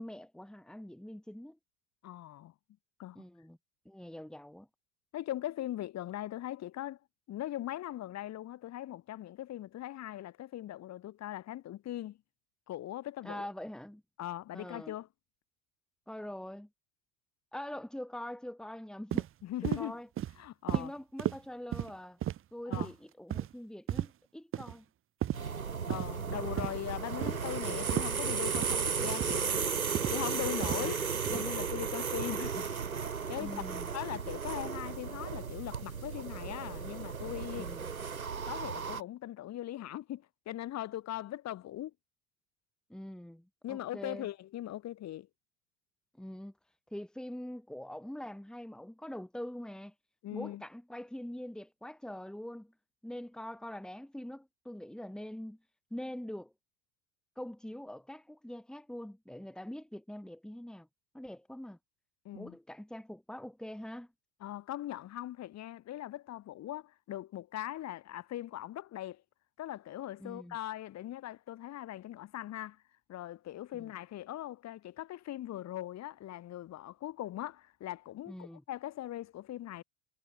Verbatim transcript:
mẹ của hai anh diễn viên chính á. Ờ, còn Ừ, nhà giàu giàu á. nói chung cái phim Việt gần đây tôi thấy chỉ có, nói chung mấy năm gần đây luôn á, tôi thấy một trong những cái phim mà tôi thấy hay là cái phim đợt vừa rồi tôi coi là Thám Tử Kiên của Victor Vũ. À vậy hả? Ờ, bà đi coi Ờ, chưa? coi rồi. À lộn, chưa coi, chưa coi nhầm. Chưa coi. Phim Ờ, mới mới coi trailer à. Tôi ờ, thì ít ủng hộ phim Việt lắm, ít coi. ờ, đợt vừa rồi à, ba mươi tháng tư này tôi không có đi coi concert nha, tôi không đi nổi cho nên là tôi đi coi phim. Nếu thật Ừ. nói là kiểu có hai hai phim nói là kiểu lật mặt với phim này á, nhưng mà tôi Ừ. có thì tôi cũng tin tưởng như Lý Hải cho nên thôi tôi coi Victor Vũ. Ừ. Nhưng mà Ok. ok thiệt, nhưng mà ok thiệt. Ừ. Thì phim của ổng làm hay mà ổng có đầu tư mà Ừ. bối cảnh quay thiên nhiên đẹp quá trời luôn, nên coi coi là đáng. Phim đó tôi nghĩ là nên nên được công chiếu ở các quốc gia khác luôn để người ta biết Việt Nam đẹp như thế nào. Nó đẹp quá mà, Ừ. bối cảnh trang phục quá ok ha. Ờ, công nhận không thiệt nha, đấy là Victor Vũ á, được một cái là à, phim của ổng rất đẹp, tức là kiểu hồi xưa Ừ. coi để nhớ coi tôi thấy Hai Vàng Trên Cỏ Xanh ha, rồi kiểu phim Ừ. này thì ớ ok, chỉ có cái phim vừa rồi á là Người Vợ Cuối Cùng á là cũng cũng Ừ. theo cái series của phim này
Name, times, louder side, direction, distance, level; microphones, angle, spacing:
voice 1, 0.0-1.6 3.1-3.6 3.9-4.7 13.2-14.0 14.5-15.0 16.1-16.7 17.5-19.3 19.6-20.1 20.7-22.2 22.5-24.9 30.7-31.1 33.4-33.9 37.5-37.9 42.9-44.3 46.2-46.5 46.9-49.9 50.3-52.7 53.0-55.6 55.9-56.5 57.4-60.9 61.1-61.8 62.3-64.1 70.2-70.6 73.7-73.9 78.3-78.6, left 1 dB, ahead, 3.9 m, -44 dB
voice 2, 2.0-2.5 3.0-3.2 5.1-7.0 7.3-12.2 12.7-13.5 14.2-15.1 19.4-20.0 20.4-20.9 22.7-22.9 25.9-31.0 31.3-32.7 33.3-33.6 33.9-37.7 38.5-41.9 43.6-45.3 50.2-50.6 62.2-62.6 64.4-69.2 69.6-72.8 73.1-79.8, left 13 dB, 40° left, 6.1 m, -40 dB
sound 1, 19.1-19.3 19.6-19.8 20.2-20.3 20.7-20.9 21.2-21.4 21.7-21.9 22.2-22.4 22.7-22.9 23.3-23.5 23.9-24.1 24.5-24.7 25.2-25.4 25.9-26.1 26.6-26.8 27.2-27.4 27.9-28.1 28.5-28.7 29.2-29.4 29.9-30.2 30.6-30.8 31.2-31.4, right 12 dB, 30° right, 1.5 m, -33 dB
sound 2, 25.3-39.0, right 6 dB, 85° right, 1.8 m, -35 dB
figure-of-eight pair, 80°, 41 cm